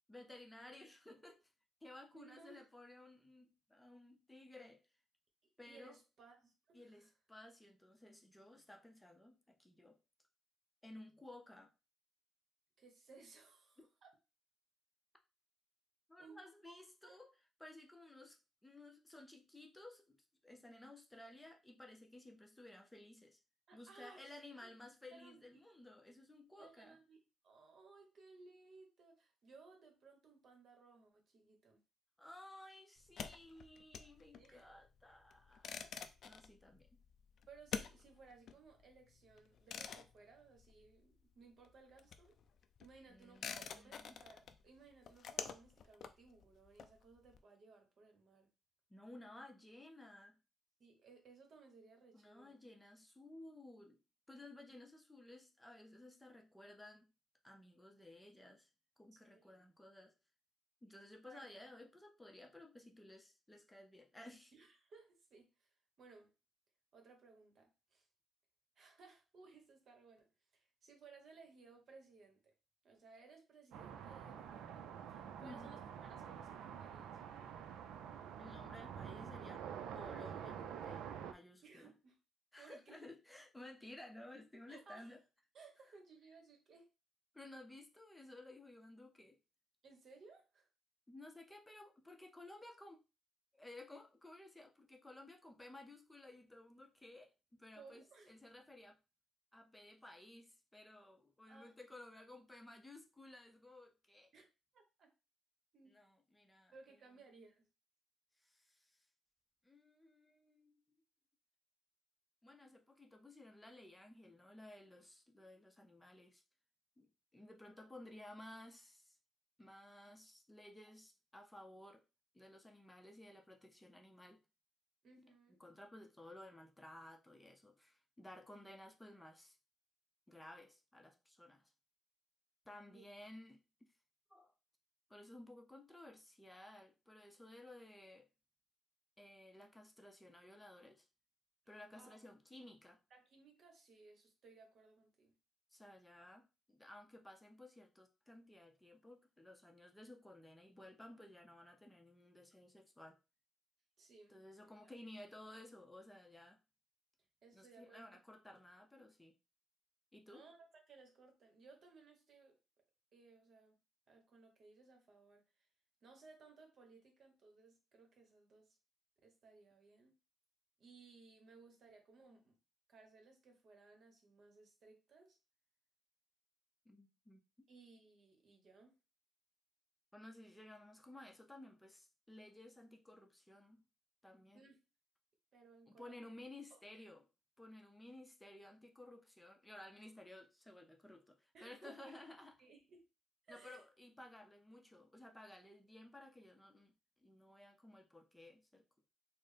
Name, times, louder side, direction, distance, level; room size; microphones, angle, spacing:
voice 1, 0.1-1.5 1.8-4.8 5.6-6.0 6.7-10.0 10.8-11.7 13.8-13.9 16.1-17.3 17.6-23.4 23.7-27.0 32.2-35.8 36.2-37.0 43.1-44.2 48.9-50.4 52.1-54.0 54.3-57.1 57.4-58.7 59.0-60.1 60.8-64.5 75.4-75.8 78.4-79.6 79.9-81.9 82.5-85.2 87.3-89.4 91.1-93.0 93.5-99.0 99.5-104.3 105.8-106.7 108.4-109.0 109.6-111.0 112.4-116.4 117.0-119.2 119.6-122.0 122.3-124.4 125.6-129.6 130.3-131.7 132.7-133.6 134.3-134.5 135.1-138.3 139.2-141.1 141.7-143.0 145.7-153.2 154.3-156.6 157.5-159.3 160.1-160.4 176.9-177.7 180.1-183.8 184.2-184.7 185.9-187.3 187.6-192.5 193.5-196.9 197.2-198.8, left 1 dB, 10° left, 0.6 m, -56 dB
voice 2, 2.1-2.6 5.4-7.1 12.8-14.1 16.2-16.4 16.6-17.2 23.7-24.2 24.6-24.7 25.1-25.6 26.6-31.8 34.3-34.7 37.5-42.4 42.8-48.5 50.8-52.6 59.1-59.6 61.2-61.5 64.5-66.3 66.9-68.1 68.8-70.3 70.5-72.5 72.8-77.2 81.6-82.2 82.6-83.1 84.7-85.1 85.5-86.9 89.8-90.7 97.7-98.3 101.5-101.7 104.3-104.5 104.7-105.1 105.7-106.0 106.7-107.7 125.0-125.6 132.9-133.0 141.9-142.2 143.1-145.3 154.0-154.4 154.8-155.0 157.4-158.2 158.5-158.6 160.3-162.6 163.1-163.8 164.1-165.7 166.0-168.8 169.2-170.1 170.8-172.6 172.9-175.4 177.7-179.0 184.5-184.8 185.5-186.2 186.7-187.0 191.5-192.1 192.6-193.0 193.4-193.9, right 4 dB, 60° right, 1.1 m, -62 dB
civic parking brake, 33.0-41.3 41.6-47.4, left 7 dB, 65° left, 0.4 m, -49 dB
sound 1, 73.7-81.3, right 8 dB, 85° right, 0.3 m, -48 dB
4.2 x 2.0 x 3.3 m
cardioid pair, 90°, 0 cm